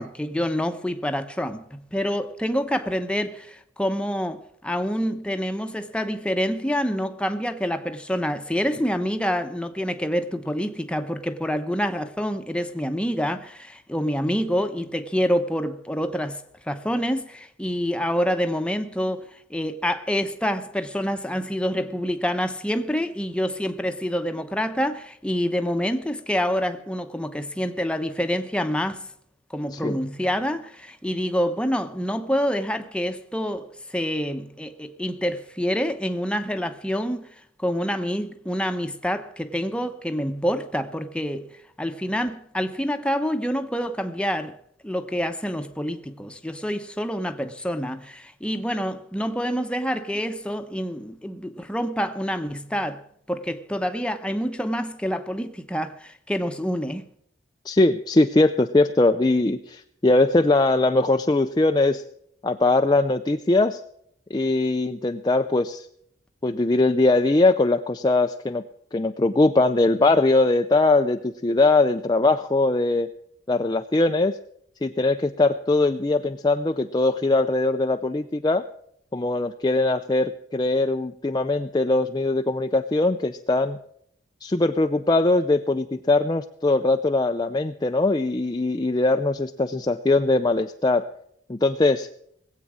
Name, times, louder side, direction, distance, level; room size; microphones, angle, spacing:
voice 1, 0.0-19.2 19.5-29.1 29.5-37.3 37.6-44.6 44.8-53.0 53.3-57.0, equal, 5° left, 0.9 m, -27 dB
voice 2, 57.7-62.0 62.4-63.8 64.3-65.9 66.4-68.6 68.9-73.1 73.5-74.4 74.8-78.6 79.1-83.8 84.4-91.1 91.5-92.1, left 2 dB, 25° left, 0.5 m, -21 dB
20.0 x 8.4 x 6.3 m
head